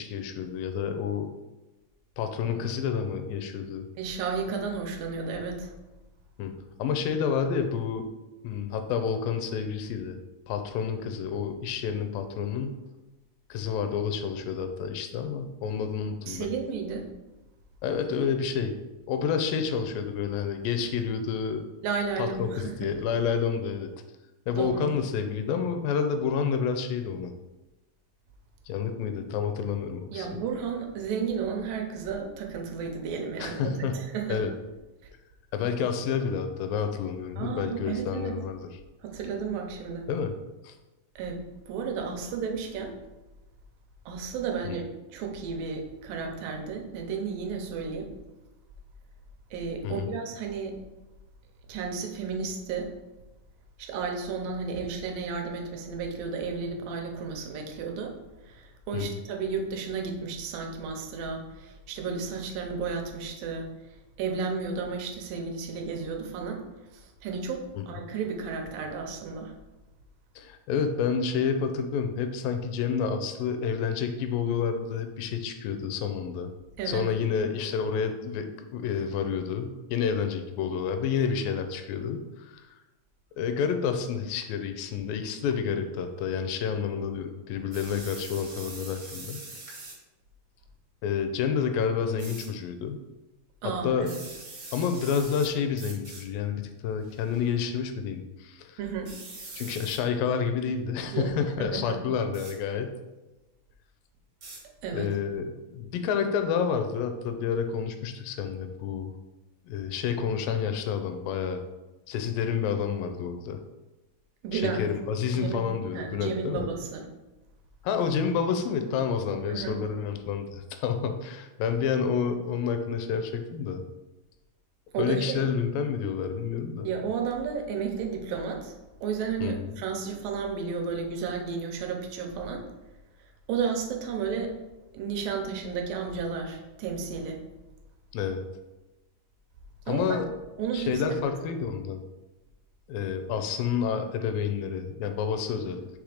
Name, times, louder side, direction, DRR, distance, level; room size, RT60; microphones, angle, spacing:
voice 1, 0.0-1.3 2.2-3.9 6.4-6.5 6.8-8.1 8.4-10.2 10.5-12.7 13.5-16.5 17.8-18.8 19.1-21.7 22.2-23.9 24.5-27.3 28.7-30.3 33.4-34.0 34.3-34.5 35.5-38.7 40.1-40.3 40.6-40.8 44.6-44.8 49.8-50.1 58.9-59.2 67.8-67.9 70.4-76.5 76.9-82.6 83.4-89.4 91.0-93.0 93.8-94.1 94.7-98.8 99.6-102.9 104.9-109.1 109.7-111.6 112.1-113.6 114.5-116.7 117.8-123.8 125.0-126.9 129.4-129.7 138.1-138.4 139.9-140.3 140.7-142.0 142.9-145.9, left 6 dB, 85° left, 7 dB, 2.4 m, -29 dB
voice 2, 4.0-5.7 16.3-17.0 21.8-23.1 24.6-24.9 30.1-34.4 37.4-38.4 39.0-40.1 41.2-43.0 44.1-44.8 45.1-48.1 49.5-50.8 51.7-52.9 53.8-58.2 58.4-63.7 64.2-66.7 66.9-69.5 76.8-77.1 93.6-94.2 98.8-99.1 101.1-101.3 101.6-102.0 104.8-105.1 114.4-114.9 115.3-115.6 115.9-117.1 119.5-119.8 124.9-125.5 126.8-128.7 129.0-132.7 133.5-134.5 134.9-137.4 139.9-140.3 140.6-141.3, right 5 dB, 90° right, 3 dB, 2.5 m, -33 dB
sound 1, 87.7-90.0 92.2-92.5 94.0-95.5 95.8-96.2 97.0-97.4 99.0-100.0 102.3-102.6 104.4-104.6, right 3 dB, 60° right, 0.8 m, -43 dB
6.5 x 3.4 x 4.9 m, 1.1 s
omnidirectional pair, 3.9 m